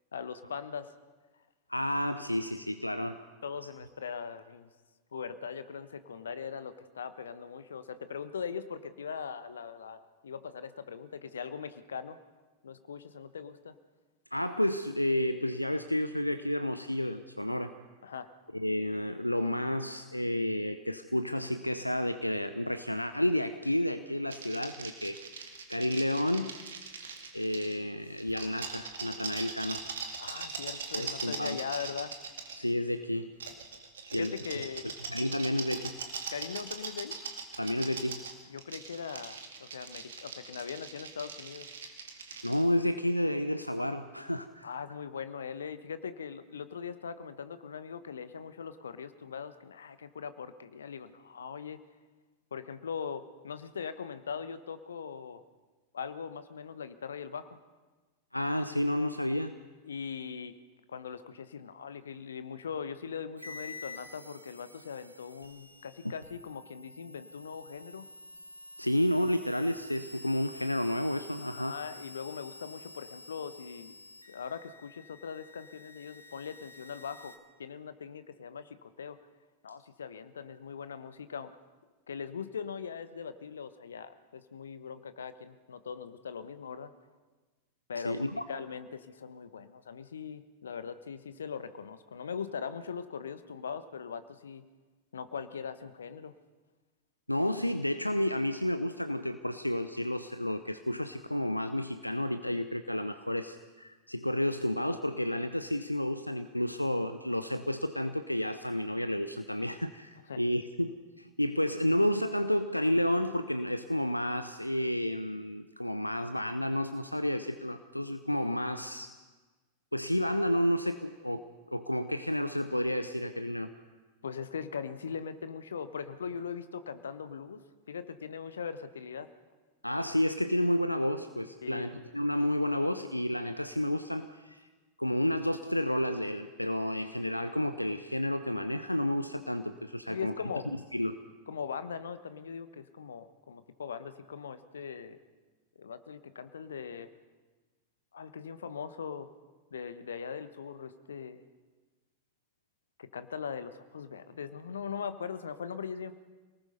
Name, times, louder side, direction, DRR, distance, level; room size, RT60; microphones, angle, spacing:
voice 1, 0.1-0.9 3.4-4.7 5.1-12.2 12.6-13.7 18.0-18.3 30.2-32.1 34.1-34.9 36.3-37.2 38.5-41.7 44.6-51.8 52.5-55.4 55.9-57.6 59.8-60.5 60.9-68.1 71.4-74.0 74.3-77.3 77.6-79.2 79.6-81.5 82.1-86.9 87.9-94.6 95.1-96.3 110.3-110.4 124.2-129.3 131.6-131.9 140.1-140.7 141.5-145.2 145.8-147.1 148.1-149.3 149.7-151.4 153.0-156.1, left 6 dB, 70° left, 12 dB, 1.2 m, -40 dB
voice 2, 1.7-3.2 14.3-17.7 18.5-25.2 25.7-26.5 27.3-29.8 30.9-31.6 32.6-33.3 34.1-34.3 35.1-36.0 37.6-38.2 42.4-44.7 58.3-59.6 68.8-71.7 88.0-88.4 97.3-119.1 119.9-123.7 129.8-134.7 135.0-140.3 140.9-141.2, left 1 dB, 90° left, 10 dB, 0.7 m, -31 dB
sound 1, 24.3-27.8 28.2-32.6 33.4-42.6, right 5 dB, 65° right, 2.2 m, -41 dB
sound 2, 63.4-77.4, left 2 dB, 90° right, 1.7 m, -49 dB
27.5 x 19.0 x 5.4 m, 1.3 s
figure-of-eight pair, 90°, 0 cm